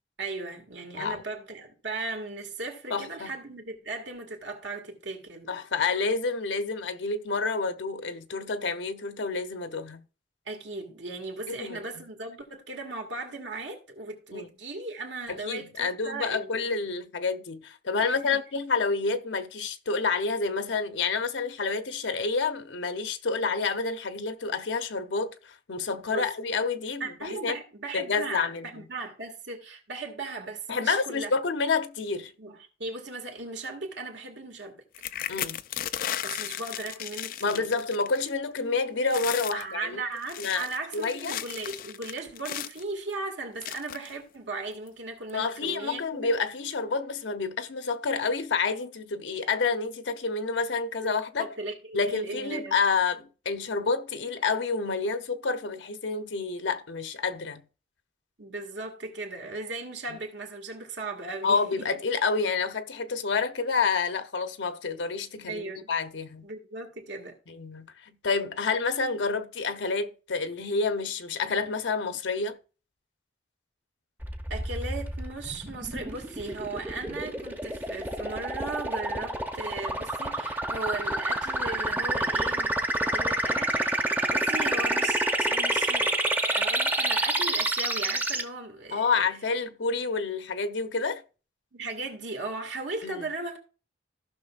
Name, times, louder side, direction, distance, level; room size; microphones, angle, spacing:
voice 1, 0.2-5.5 10.5-16.7 18.0-18.4 25.9-26.3 27.0-31.3 32.4-34.8 36.2-37.6 39.5-46.3 51.0-51.1 51.4-52.8 58.4-61.9 65.5-65.9 66.4-67.3 74.5-82.8 83.0-86.1 86.5-89.3 91.7-93.6, right 3 dB, 75° right, 2.0 m, -37 dB
voice 2, 2.9-3.3 5.5-10.0 11.5-11.8 14.3-14.5 15.3-27.6 27.9-28.9 30.7-32.3 35.3-35.6 37.4-40.0 40.4-40.7 40.9-41.4 45.3-51.5 51.9-57.6 61.4-66.5 67.5-72.6 88.9-91.2 93.0-93.3, left 4 dB, 80° left, 0.8 m, -29 dB
sound 1, 34.9-38.3 38.6-38.8 39.1-39.6 40.2-42.8 43.6-44.2 44.9-45.0 45.3-45.6, left 11 dB, 50° left, 0.3 m, -35 dB
sound 2, 74.2-88.4, right 1 dB, 10° right, 0.7 m, -28 dB
15.0 x 6.0 x 2.4 m
head